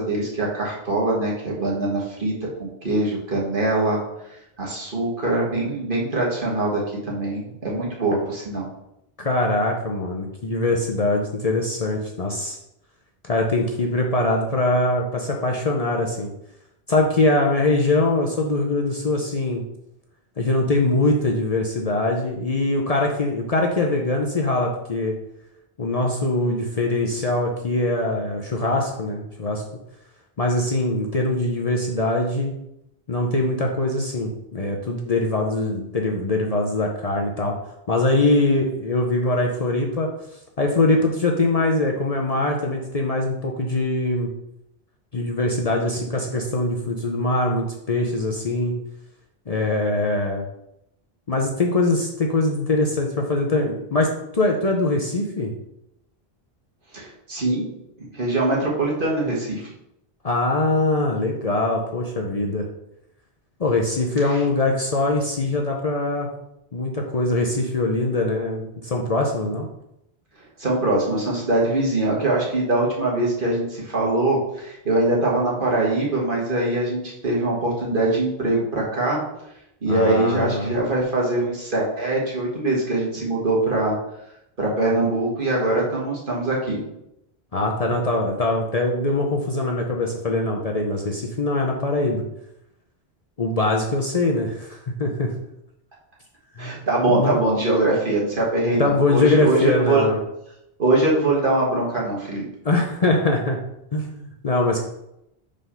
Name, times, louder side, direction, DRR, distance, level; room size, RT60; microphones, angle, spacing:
voice 1, 0.0-4.0 4.6-8.7 56.9-57.7 58.0-59.7 64.3-64.4 70.6-79.2 79.8-84.0 84.6-86.8 96.6-100.1 100.8-102.4, right 2 dB, 55° right, -3 dB, 1.7 m, -22 dB
voice 2, 9.2-12.6 13.3-16.3 16.9-19.6 20.4-25.1 25.8-29.6 30.4-32.5 33.1-37.5 37.9-40.1 40.6-44.3 45.1-48.8 49.5-50.4 51.3-55.5 60.2-62.7 63.6-66.3 66.7-69.7 79.9-80.7 87.5-92.2 93.4-95.3 96.6-96.8 97.1-97.4 98.8-100.2 102.6-103.6 103.9-104.8, left 2 dB, 40° left, 0 dB, 0.7 m, -22 dB
5.0 x 3.9 x 5.6 m, 0.82 s
omnidirectional pair, 1.1 m